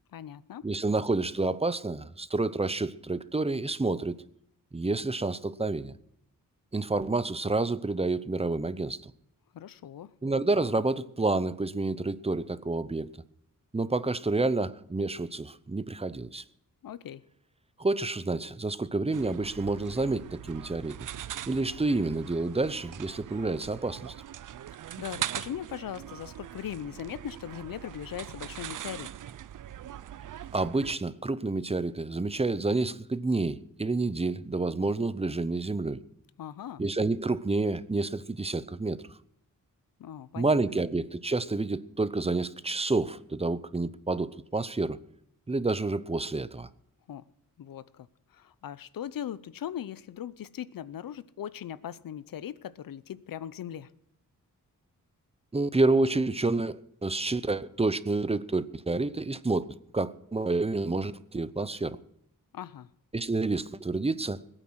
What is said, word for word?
Понятно. Если находит, что опасно, строит расчет траектории и смотрит, есть ли шанс столкновения. Информацию сразу передают мировым агентствам. Хорошо. Иногда разрабатывают планы по изменению траектории такого объекта, но пока что реально вмешиваться не приходилось. Окей. Хочешь узнать, за сколько времени обычно можно заметить такие метеориты? Или что именно делать дальше, если появляется опасность? Да, расскажи мне, пожалуйста, за сколько времени заметно, что к Земле приближается большой метеорит? Обычно крупные метеориты замечают за несколько дней или недель до возможного сближения с Землей, Ага, если они крупнее нескольких десятков метров. а, понятно. Маленькие объекты часто видят только за несколько часов до того, как они попадут в атмосферу, или даже уже после этого. О, вот как. А что делают ученые, если вдруг действительно обнаружат очень опасный метеорит, который летит прямо к Земле? Ну, в первую очередь ученые э, считают точную траекторию метеорита и смотрят, как в районе он может войти в атмосферу. Ага, Если риск подтвердится,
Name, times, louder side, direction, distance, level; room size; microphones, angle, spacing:
voice 1, 0.1-0.7 9.5-10.1 16.8-17.2 25.0-29.1 36.4-36.8 40.0-40.8 47.1-47.2 47.6-53.9 62.5-62.9, left 10 dB, 85° left, 0.7 m, -39 dB
voice 2, 0.6-4.2 4.7-6.0 6.7-9.1 10.2-13.1 13.7-16.4 17.8-21.0 21.5-24.1 30.5-36.0 36.8-39.0 40.4-45.0 45.5-46.7 55.5-59.7 59.9-62.0 63.1-64.4, right 3 dB, 20° right, 0.7 m, -29 dB
sound 1, 19.1-31.0, right 11 dB, 65° right, 0.5 m, -41 dB
20.5 x 9.0 x 6.3 m
wide cardioid pair, 95°, 33 cm